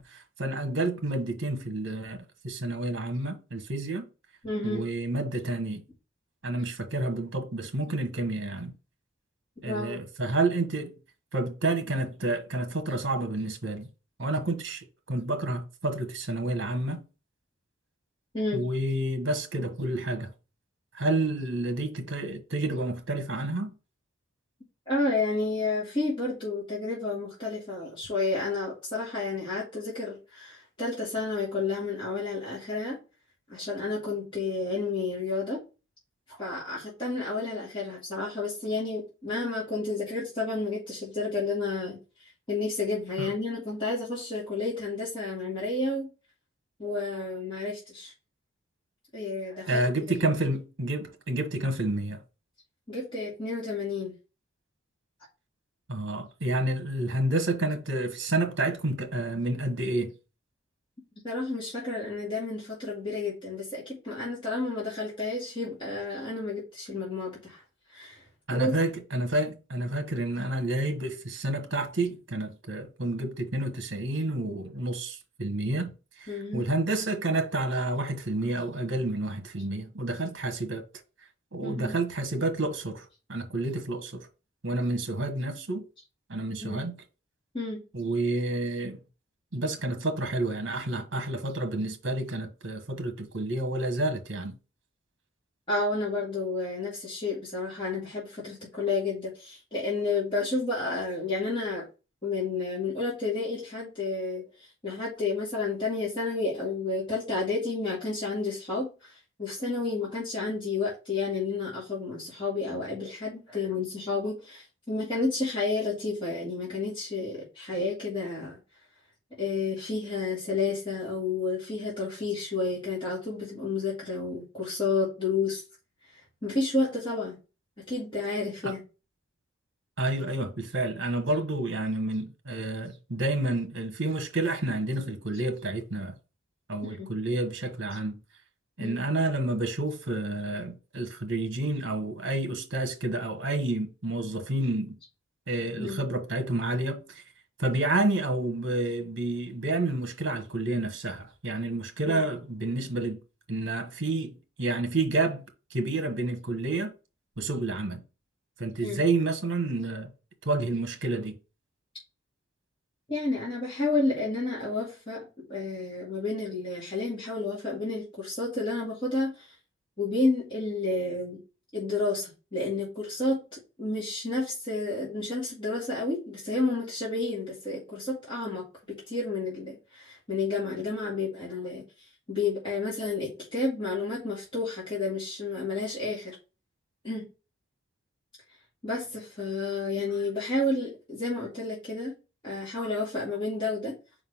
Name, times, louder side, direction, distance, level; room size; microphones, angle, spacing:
voice 1, 0.0-2.2 2.4-4.1 4.6-5.8 6.4-8.7 9.6-11.0 11.3-13.9 14.2-17.0 18.5-20.3 20.9-23.7 43.2-43.3 49.7-52.2 55.9-60.1 68.5-75.9 76.2-80.8 81.5-84.3 84.6-85.8 86.3-86.9 87.9-89.0 89.5-94.5 128.6-128.7 130.0-136.1 136.7-138.2 138.8-144.9 145.5-147.2 147.6-153.2 153.5-155.4 155.7-156.9 157.4-158.0 158.6-160.1 160.4-161.3, right 2 dB, 65° right, 1.5 m, -29 dB
voice 2, 4.4-4.8 9.6-10.0 18.3-18.6 24.9-33.0 33.5-35.6 36.3-46.1 46.8-48.1 49.1-49.8 52.9-54.1 61.2-67.6 67.9-68.7 76.3-76.7 81.6-81.9 86.6-86.9 87.5-87.8 95.7-101.9 102.2-118.6 119.4-125.6 126.0-127.4 127.9-128.8 136.8-137.1 138.8-139.0 145.8-146.0 152.1-152.2 158.8-159.0 163.1-169.6 170.0-171.4 171.7-186.4 187.0-187.3 188.8-192.2 192.4-193.9, left 3 dB, 25° left, 2.6 m, -31 dB
5.1 x 4.0 x 5.6 m
head